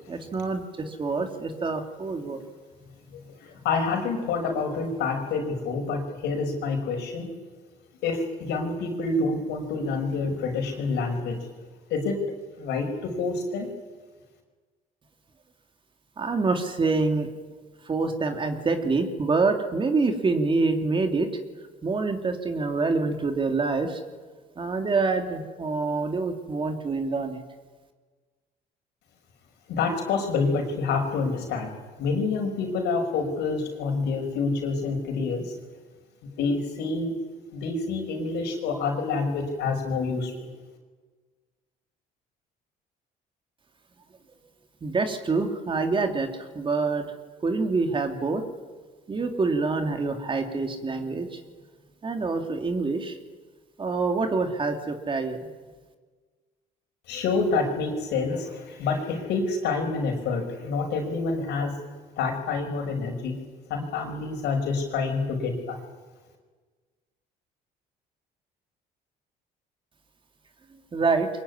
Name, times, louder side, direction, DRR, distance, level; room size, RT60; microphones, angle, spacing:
voice 1, 0.1-0.6 1.0-2.4 16.2-17.3 17.9-21.3 21.8-24.0 24.6-27.4 44.8-46.3 46.5-47.0 47.4-48.4 49.1-51.3 52.0-53.1 53.8-55.4 70.9-71.3, right 3 dB, 30° right, 5 dB, 2.8 m, -26 dB
voice 2, 3.1-7.3 8.0-11.5 11.9-12.2 12.6-13.7 29.7-31.7 32.0-35.5 36.2-37.2 37.5-40.3 57.1-61.8 62.2-63.4 63.7-65.8, left 4 dB, 80° left, 3 dB, 5.9 m, -27 dB
24.0 x 21.5 x 9.8 m, 1.4 s
cardioid pair, 110°, 17 cm